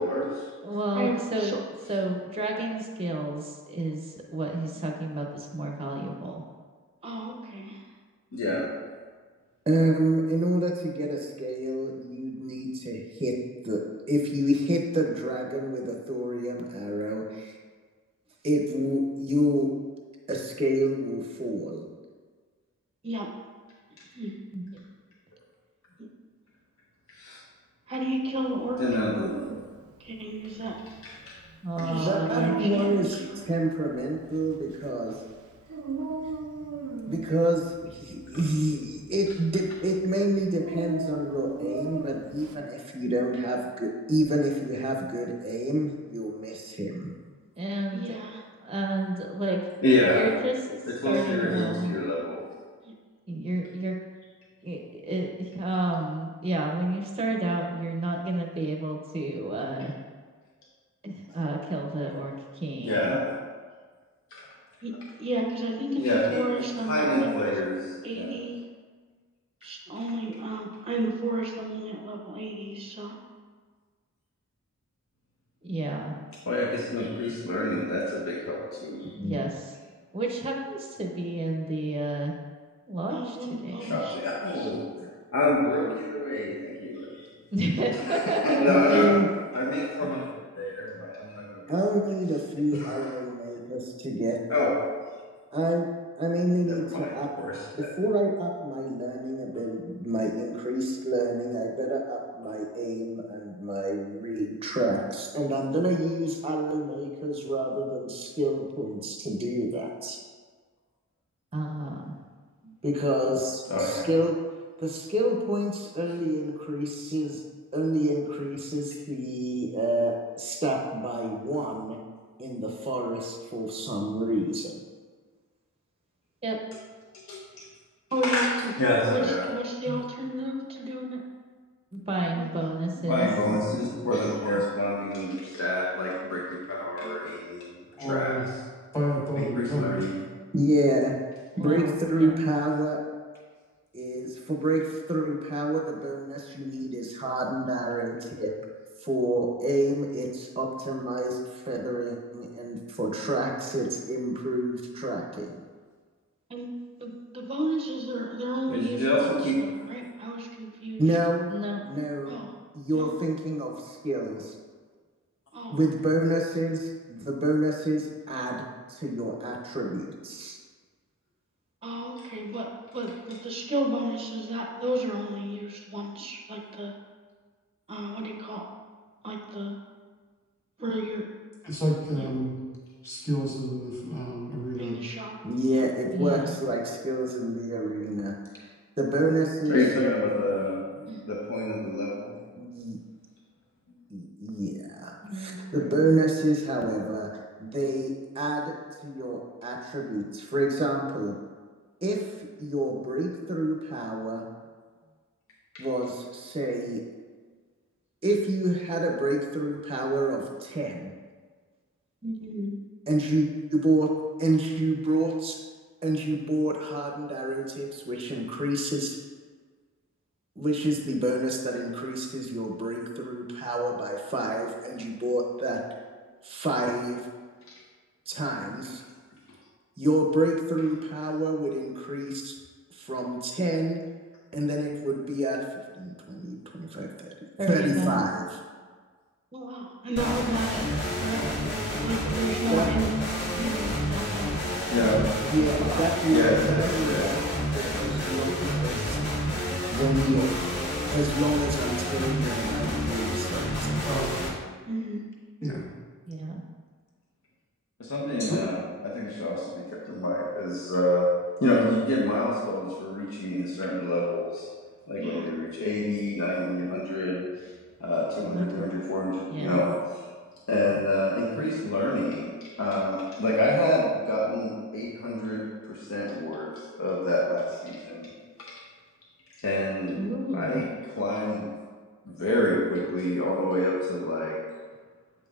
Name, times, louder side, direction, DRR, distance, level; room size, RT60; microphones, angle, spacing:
voice 1, 0.0-0.4 8.3-8.7 27.1-27.4 28.8-29.3 31.3-31.4 49.8-50.3 50.8-52.4 62.8-63.3 64.3-64.4 66.0-66.4 66.8-68.4 76.5-79.1 83.8-87.3 88.0-89.2 89.5-90.3 90.5-91.6 92.7-93.1 94.5-94.8 96.7-97.6 113.7-114.1 127.3-127.6 128.2-128.5 128.8-129.5 133.0-136.4 136.7-137.7 138.1-138.3 139.4-140.1 158.7-159.6 189.7-192.3 244.9-245.2 246.3-247.3 258.0-261.3 261.6-264.7 265.1-267.4 268.0-270.3 270.7-278.3 279.6-281.7 282.3-284.6, left 1 dB, 70° left, -4 dB, 0.7 m, -27 dB
voice 2, 0.6-4.0 4.3-6.4 7.0-7.8 9.7-13.3 13.6-13.8 14.1-17.5 18.4-19.7 20.3-21.9 23.0-23.3 24.1-24.8 27.9-28.8 30.0-30.8 31.6-35.1 37.1-47.1 47.6-49.6 50.0-52.0 52.8-53.0 53.3-53.9 54.6-59.9 61.0-62.3 62.6-63.2 64.8-67.6 68.0-68.6 69.6-73.2 75.6-76.1 77.7-77.8 79.2-79.8 80.1-82.3 82.9-84.2 85.7-85.9 87.5-89.3 91.7-94.4 95.5-95.9 96.2-97.3 97.7-110.2 111.5-112.1 112.6-114.4 114.8-117.4 117.7-122.0 122.4-124.8 126.4-126.6 128.1-128.7 129.0-131.2 131.9-133.3 134.5-134.6 137.0-137.3 140.5-141.1 141.5-143.0 143.9-148.5 149.0-155.6 156.5-156.7 157.0-164.5 165.5-168.6 168.9-170.6 171.8-176.9 177.9-178.6 179.2-179.7 180.8-181.2 182.2-182.3 184.8-188.7 189.0-189.8 191.1-191.3 192.5-193.0 194.1-197.3 197.6-198.7 199.0-201.3 202.0-204.4 205.8-207.0 208.2-211.1 212.2-212.8 213.1-214.1 214.4-215.6 216.0-219.2 220.6-225.8 226.4-227.3 228.3-229.0 230.0-232.6 232.9-234.0 234.5-238.6 239.5-240.9 241.2-241.5 241.9-243.2 243.6-244.5 245.4-247.4 247.7-249.2 249.9-250.5 251.1-253.9 254.9-255.3 256.3-256.6 265.2-265.5 268.4-269.2 269.5-269.9 280.2-280.8, right 1 dB, 25° right, 1 dB, 0.6 m, -29 dB
Dog, 28.8-42.6, right 5 dB, 75° right, 0.4 m, -37 dB
voice 3, 138.0-138.5 138.9-140.1 181.6-182.6 183.0-185.0 254.0-254.3 255.6-255.8 258.4-258.7, equal, 15° left, -4 dB, 1.2 m, -30 dB
sound 1, 240.2-254.5, equal, 50° left, 1.7 m, -29 dB
7.6 x 5.3 x 2.4 m, 1.5 s
head